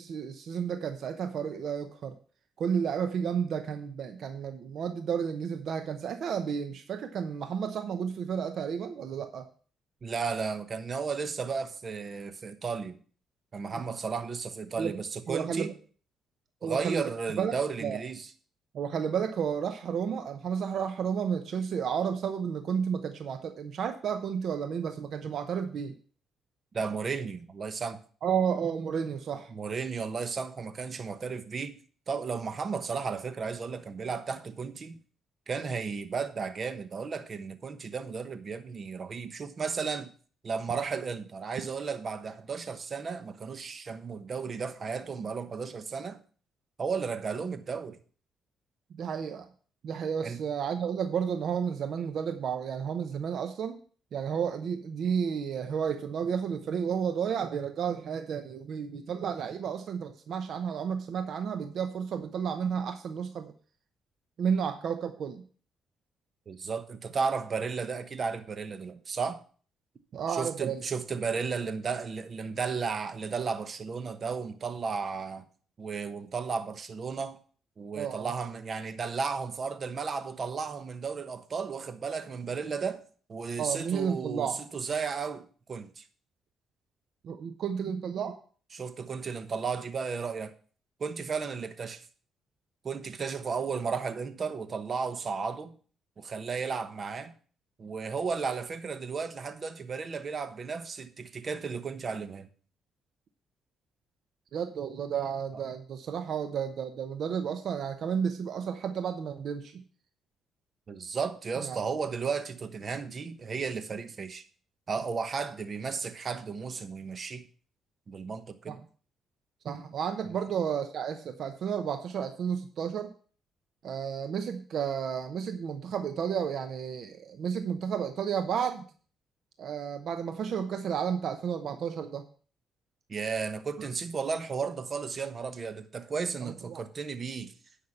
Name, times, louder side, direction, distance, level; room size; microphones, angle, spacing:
voice 1, 0.0-2.1 2.6-9.5 13.7-13.8 14.8-14.9 15.3-15.7 16.6-17.1 17.4-17.6 17.8-18.0 18.7-26.0 28.2-29.5 48.9-49.5 49.8-53.8 54.1-63.5 64.4-65.4 70.1-70.8 77.9-78.3 83.6-84.6 87.2-88.4 104.5-109.8 111.6-111.9 118.7-118.8 119.6-123.1 123.8-128.9 129.6-132.3 133.8-133.9 136.4-136.8, right 7 dB, 65° right, 0.8 m, -32 dB
voice 2, 10.0-12.9 13.5-15.7 16.6-18.3 26.7-28.0 29.5-31.8 32.1-35.0 35.5-40.1 40.4-46.2 46.8-48.0 50.2-50.4 66.5-69.4 70.3-75.5 75.8-77.4 77.8-83.0 83.3-84.5 84.7-86.0 88.7-90.5 91.0-92.1 92.8-95.7 96.2-97.3 97.8-102.5 110.9-114.4 114.9-117.5 118.1-118.8 120.3-120.4 133.1-137.5, right 5 dB, 45° right, 1.0 m, -34 dB
9.8 x 5.7 x 5.7 m
cardioid pair, 90°, 0 cm